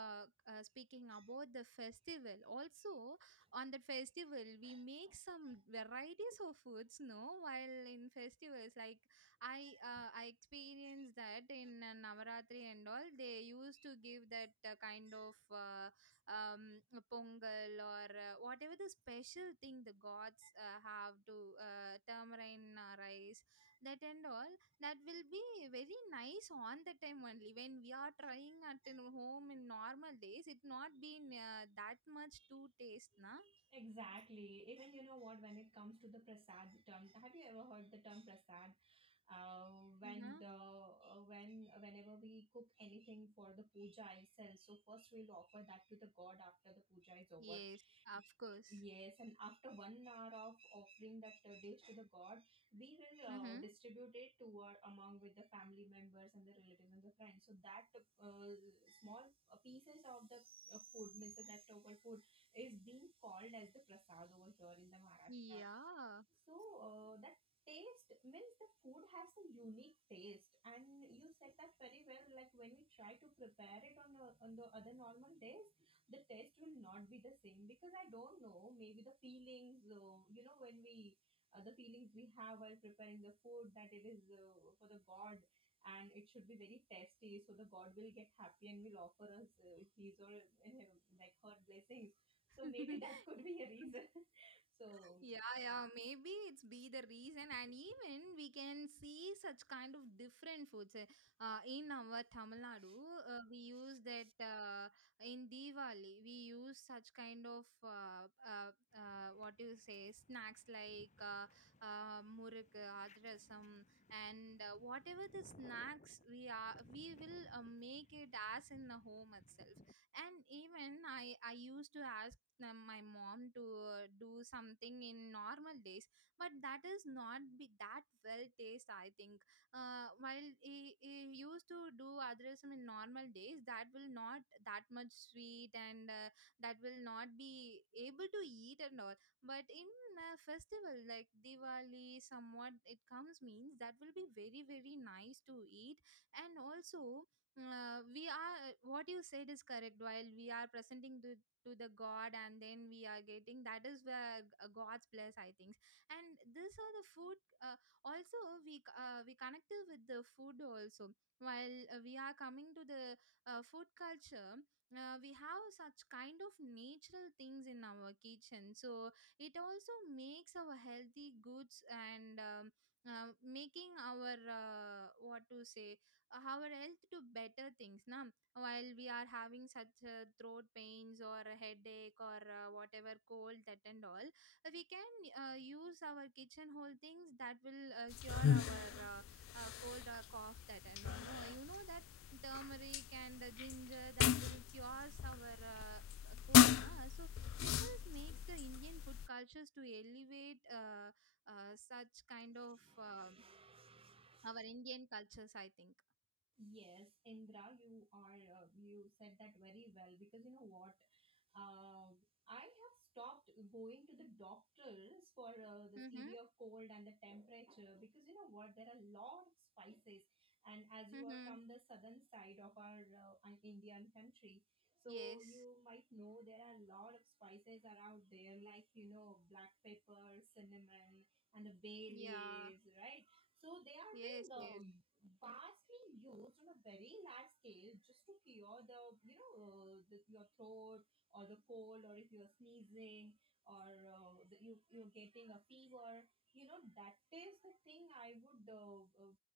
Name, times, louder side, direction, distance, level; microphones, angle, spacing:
voice 1, 0.0-33.5 40.0-40.4 47.4-47.8 48.1-48.7 53.3-53.7 65.3-66.3 92.6-93.2 93.8-93.9 94.9-113.8 114.1-147.3 147.6-161.1 161.4-164.7 164.9-172.7 173.0-176.0 176.3-203.4 204.4-205.9 216.0-216.4 221.1-221.6 225.1-225.4 232.1-232.7 234.1-234.8, right 3 dB, 70° right, 2.1 m, -50 dB
voice 2, 4.6-5.2 5.4-5.5 9.6-9.8 10.8-11.1 13.8-13.9 15.1-15.3 20.4-20.5 23.6-23.8 28.8-29.0 32.4-32.5 33.1-48.3 48.7-65.7 66.5-67.4 67.7-81.2 81.5-95.3 102.8-103.0 103.9-104.0 202.7-204.6 206.6-224.6 225.0-231.3 231.5-241.0 241.3-249.4, right 2 dB, 30° right, 2.5 m, -57 dB
sound 1, 108.9-119.9, left 1 dB, 40° left, 3.3 m, -67 dB
sound 2, 188.1-199.3, left 9 dB, 90° left, 0.3 m, -37 dB
head